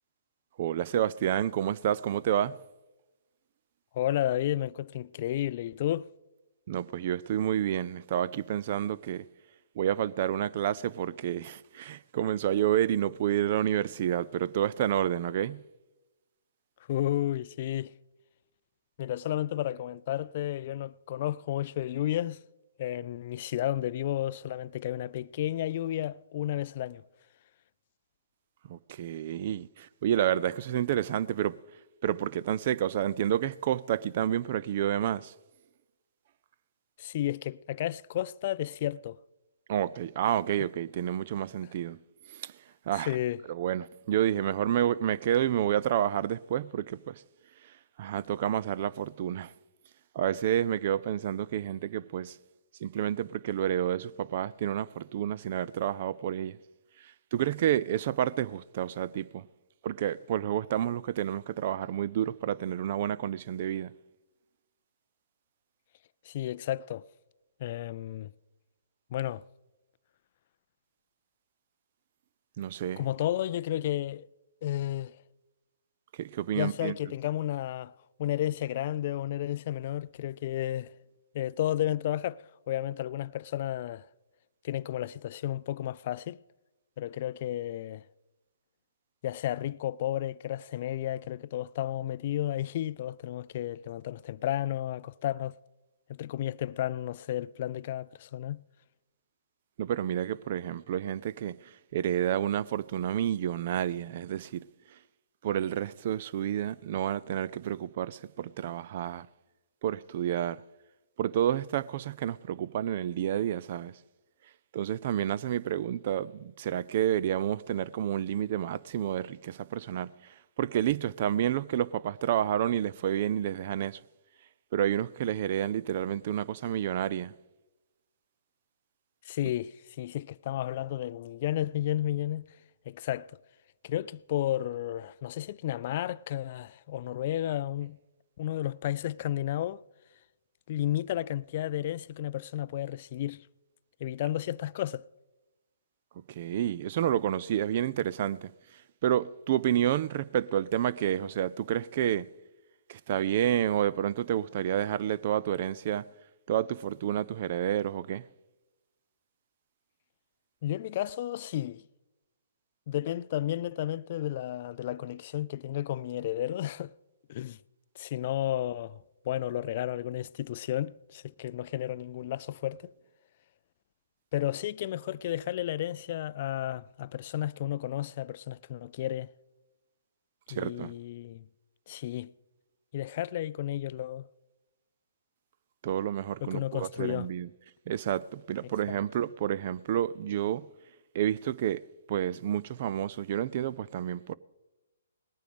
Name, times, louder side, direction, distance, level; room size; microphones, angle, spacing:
voice 1, 0.6-2.6 6.7-9.2 9.8-15.6 28.7-31.6 32.0-35.3 39.7-42.0 42.3-42.5 42.9-43.1 43.5-47.2 48.0-49.5 50.1-52.4 52.8-56.6 57.3-59.5 59.8-63.9 72.6-73.0 76.2-76.9 99.8-101.6 101.9-104.6 105.4-109.3 109.8-110.6 111.2-113.9 114.7-120.1 120.6-124.0 124.7-127.3 146.3-148.5 149.0-152.3 152.9-156.0 156.5-158.2 180.5-180.9 185.8-187.5 187.9-190.7 191.1-191.8 192.1-194.3, right 10 dB, 45° right, 0.4 m, -29 dB
voice 2, 3.9-6.1 16.9-18.0 19.0-22.4 22.8-27.0 37.0-39.2 41.6-41.7 42.9-43.4 66.3-67.1 67.6-68.3 69.1-69.4 73.0-74.3 74.6-75.2 76.5-77.9 78.2-80.9 81.3-84.1 84.6-86.4 87.0-88.0 89.2-95.5 96.1-98.6 129.2-132.5 132.9-133.3 133.8-138.0 138.4-139.8 140.7-143.5 144.0-145.0 160.6-161.8 162.9-166.9 167.3-167.6 168.0-169.0 169.2-172.9 174.3-179.3 180.5-181.5 181.9-182.3 182.9-184.3 186.4-187.3 188.6-189.0, left 12 dB, 45° left, 0.3 m, -32 dB
19.5 x 9.1 x 5.1 m
hypercardioid pair, 135°, 0 cm